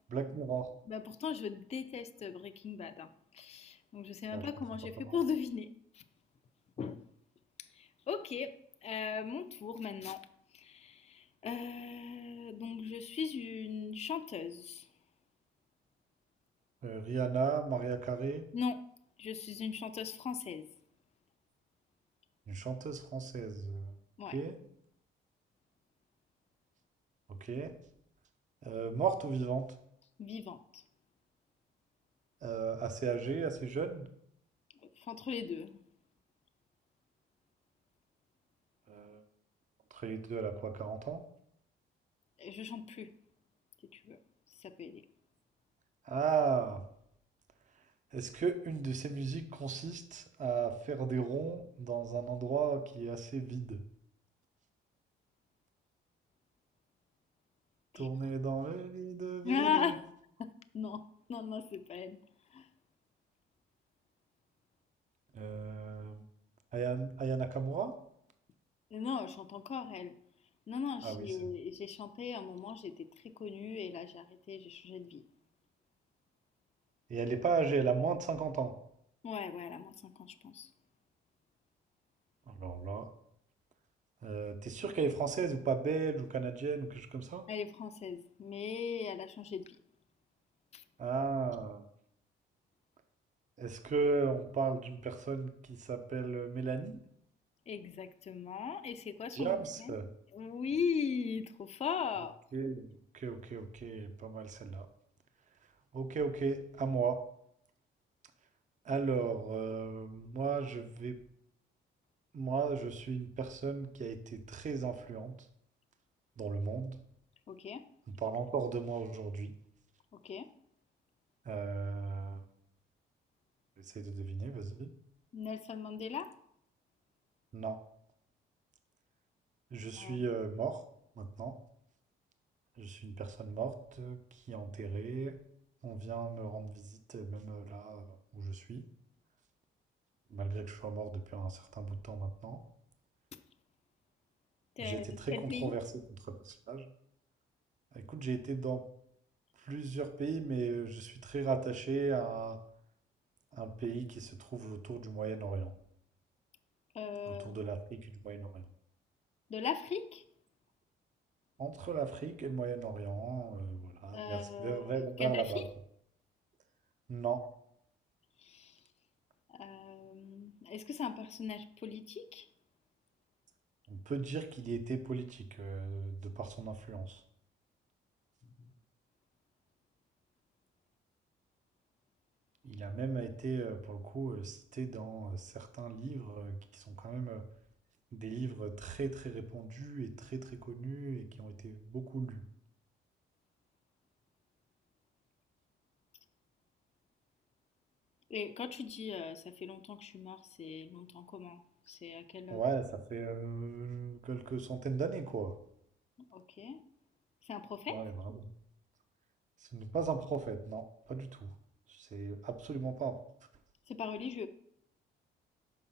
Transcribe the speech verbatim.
Black Mirror. Bah pourtant, je déteste Breaking Bad, hein. Donc je sais même Ouais, pas je comment connaissais pas j'ai fait pour vraiment. deviner. Ok, euh, mon tour maintenant. Euh, donc je suis une chanteuse. Euh, Rihanna, Maria Carey, Non, je suis une chanteuse française. une chanteuse française. Ok, Ouais. ok. Euh, morte ou vivante? Vivante. Euh, assez âgée, assez jeune? Entre les deux. Euh, Entre les deux, elle a quoi, quarante ans? Et je chante plus, si tu veux, si ça peut aider. Ah! Est-ce que une de ces musiques consiste à faire des ronds dans un endroit qui est assez vide? Tourner dans le vide vide. Ah non, non, non, c'est pas elle. Euh, Aya, Aya Nakamura? Non, elle chante encore, elle. Non, non, Ah oui, c'est vrai. j'ai j'ai chanté à un moment, j'étais très connue et là j'ai arrêté, j'ai changé de vie. Et elle n'est pas âgée, elle a moins de cinquante ans. Ouais, ouais, elle a moins de cinquante, je pense. Alors là, euh, t'es sûr qu'elle est française ou pas belge ou canadienne ou quelque chose comme ça? Elle est française, mais elle a changé de vie. Ah, est-ce que on parle d'une personne qui s'appelle Mélanie? Exactement. Et c'est quoi son James? nom? Oui, trop fort. Ok, ok, ok, ok, pas mal celle-là. Ok, ok, à moi. Alors, euh, moi, je vais, moi, je suis une personne qui a été très influente dans le monde. Ok, On parle encore de moi aujourd'hui. ok. Euh, Essaye de deviner, vas-y. Nelson Mandela? Non, je suis Euh, euh, mort maintenant. Je suis une personne morte euh, qui est enterrée. On vient me rendre visite, euh, même euh, là euh, où je suis, malgré que je sois mort depuis un certain bout de temps maintenant. J'ai t'es été de très quel pays? controversé contre le personnage. Écoute, j'ai été dans plusieurs pays, mais euh, je suis très rattaché à un pays qui se trouve autour du Moyen-Orient, Euh, autour de l'Afrique et du Moyen-Orient. de l'Afrique? Entre l'Afrique et le Moyen-Orient, euh, voilà, vers, vers, Euh, vers- vers là-bas. Kadhafi? Non, Euh, est-ce que c'est un personnage politique? on peut dire qu'il y était politique euh, de par son influence. Il a même été, euh, pour le coup, euh, cité dans euh, certains livres euh, qui sont quand même euh, des livres très très répandus et très très connus et qui ont été beaucoup lus. Et quand tu dis euh, ça fait longtemps que je suis mort, c'est longtemps comment? C'est à quelle... Ouais, ça fait euh, quelques centaines d'années, quoi. Ok. C'est un prophète? Ouais, vraiment. Ce n'est pas un prophète, non, pas du tout. C'est absolument pas. C'est pas religieux.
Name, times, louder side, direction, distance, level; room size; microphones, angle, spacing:
voice 1, 0.1-0.7 4.3-4.5 5.1-5.2 16.8-18.5 22.5-23.9 24.3-24.6 27.4-27.8 28.6-29.7 32.4-34.1 38.9-39.2 39.9-41.2 46.1-46.8 48.1-53.8 57.9-59.9 65.3-66.2 66.7-67.9 71.0-71.3 77.1-78.7 82.6-83.1 84.2-87.5 91.0-91.8 93.6-97.0 99.3-100.1 102.5-102.9 103.1-104.9 105.9-107.2 108.9-111.2 112.3-115.3 116.4-117.0 118.2-119.5 121.5-122.4 123.8-124.9 127.5-127.8 129.7-130.8 131.2-131.6 132.8-134.2 134.5-135.4 135.8-138.0 138.3-138.9 140.3-142.6 144.8-145.8 146.2-146.8 147.9-148.8 149.6-152.6 153.5-155.7 157.4-158.0 158.2-158.6 161.6-165.6 167.1-167.4 173.9-177.2 182.6-187.4 188.1-192.4 202.5-205.5 207.9-208.1 209.7-211.5 211.9-213.1, right 5 dB, 40° right, 0.6 m, -36 dB
voice 2, 0.9-5.7 5.9-6.0 6.8-7.0 7.6-8.6 8.8-10.3 10.5-14.9 18.5-18.8 19.2-20.7 24.2-24.4 30.2-30.8 34.8-35.8 42.4-43.1 43.9-44.2 44.5-45.0 57.9-58.1 59.4-60.1 60.4-62.2 62.5-62.7 68.9-70.1 70.7-75.2 79.2-80.7 87.5-89.8 90.7-90.8 97.7-100.0 100.3-102.3 117.5-117.9 120.1-120.5 125.3-126.3 130.0-130.2 144.8-145.7 156.9-157.7 159.5-160.2 164.1-165.7 168.4-168.8 169.5-172.5 198.3-201.6 201.9-202.6 206.2-206.8 207.4-208.0 213.9-214.5, left 6 dB, 35° left, 0.5 m, -39 dB
5.6 x 4.7 x 5.6 m
cardioid pair, 90°, 20 cm